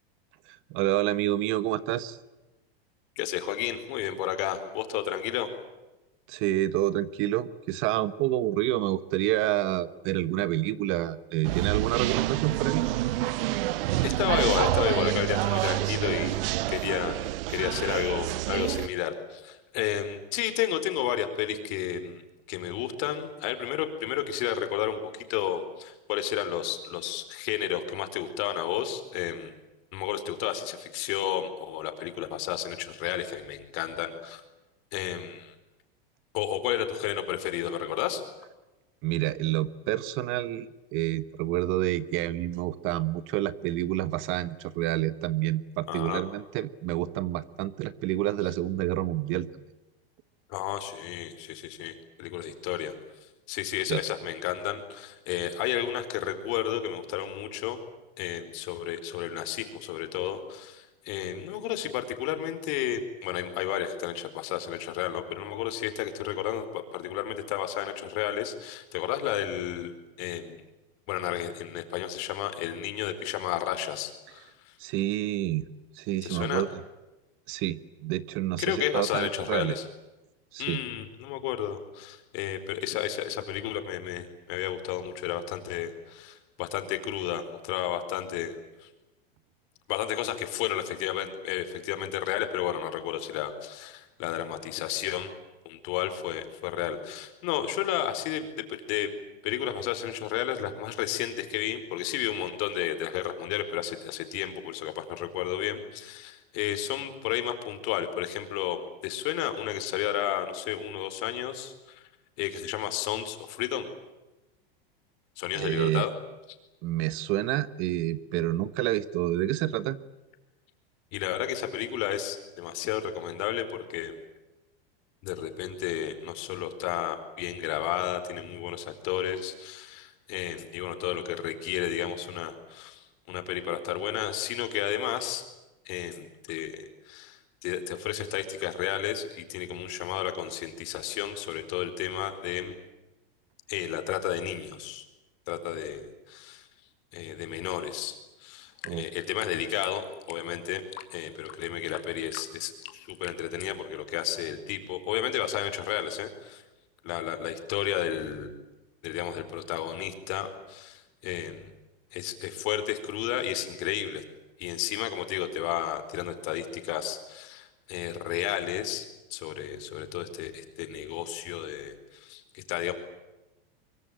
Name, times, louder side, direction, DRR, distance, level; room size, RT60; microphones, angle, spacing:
voice 1, 0.5-2.2 6.3-12.8 39.0-49.5 53.9-54.0 74.8-75.7 75.9-76.7 77.5-79.8 80.5-80.8 115.5-116.1 116.8-120.0 148.8-149.1, right 14 dB, 45° right, 15 dB, 1.2 m, -28 dB
voice 2, 3.2-5.5 14.0-16.4 16.7-17.2 17.5-22.2 22.5-29.5 29.9-34.4 34.9-35.5 36.3-38.2 45.9-46.2 50.5-52.9 53.5-57.8 58.2-70.6 71.1-74.7 76.2-76.6 78.6-79.8 80.6-88.5 88.8-88.9 89.9-95.3 95.6-99.1 99.4-112.0 112.4-113.9 115.4-116.1 121.1-124.2 125.2-135.4 135.8-142.7 143.7-145.0 145.5-146.7 147.1-150.8 151.1-156.6 157.0-158.5 159.0-161.7 162.1-164.2 164.6-169.0 169.3-172.9, left 11 dB, 50° left, 8 dB, 4.5 m, -32 dB
small talk and noise, 11.4-18.9, right 16 dB, 70° right, 0.8 m, -28 dB
sound 1, 148.6-153.7, left 16 dB, 70° left, 2.7 m, -45 dB
24.0 x 24.0 x 9.0 m, 1.1 s
supercardioid pair, 135°, 30 cm